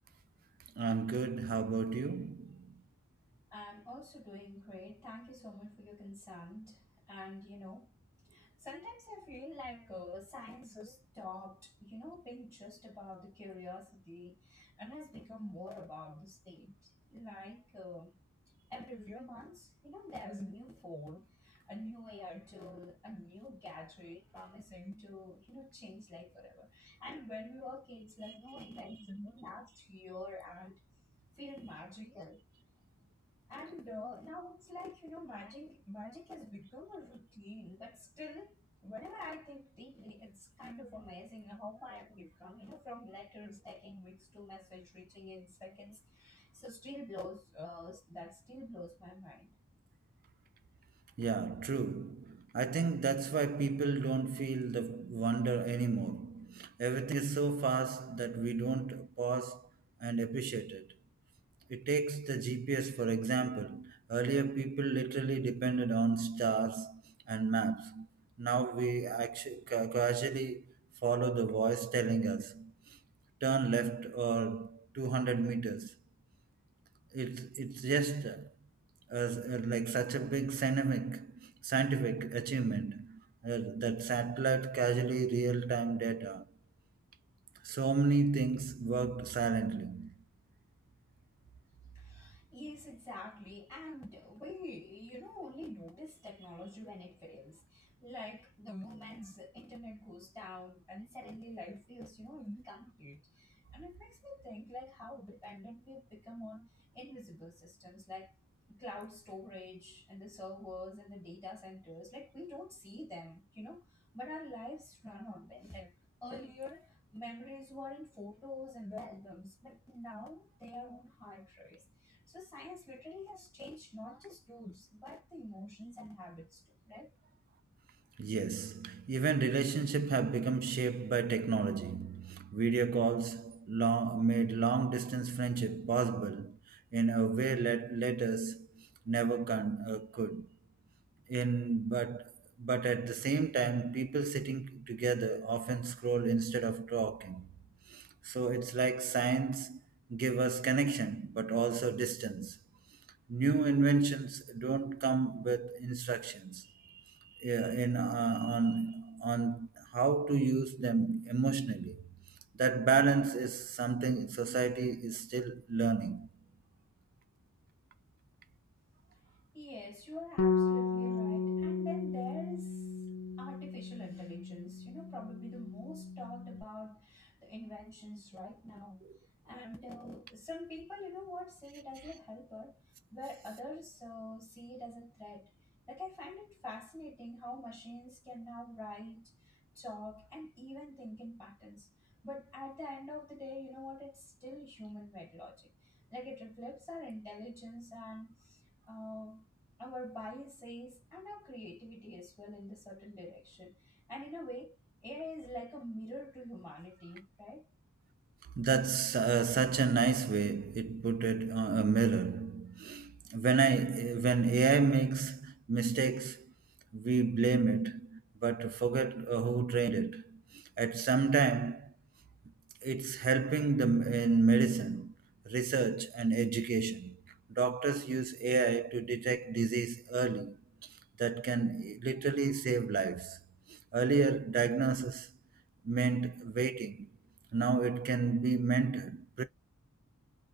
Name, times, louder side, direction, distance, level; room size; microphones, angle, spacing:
voice 1, 0.8-2.8 51.2-59.6 60.0-60.9 61.7-67.0 67.3-68.1 68.4-70.6 71.0-72.7 73.4-75.9 77.1-78.5 79.1-86.4 87.6-90.1 128.2-136.6 136.9-138.7 139.1-140.5 141.3-142.2 142.6-147.5 147.9-149.8 150.1-152.6 153.3-156.6 157.4-162.0 162.6-166.3 208.6-216.5 216.9-220.4 220.8-221.9 222.8-225.1 225.5-227.2 227.5-230.6 231.2-233.4 233.7-235.3 235.8-237.1 237.5-239.4, right 5 dB, 40° right, 0.3 m, -31 dB
voice 2, 3.5-7.9 8.3-16.7 17.1-18.2 18.7-30.8 31.4-32.4 33.5-38.5 38.8-49.5 91.9-106.7 106.9-108.3 108.7-113.8 114.1-115.9 116.2-127.1 169.5-172.8 173.4-179.0 179.4-182.8 183.1-185.5 185.9-191.9 192.2-198.6 198.9-199.5 199.8-204.8 205.0-207.7, left 1 dB, 10° left, 0.8 m, -47 dB
Bass guitar, 170.4-176.6, left 5 dB, 85° left, 0.7 m, -35 dB
2.3 x 2.2 x 2.4 m
head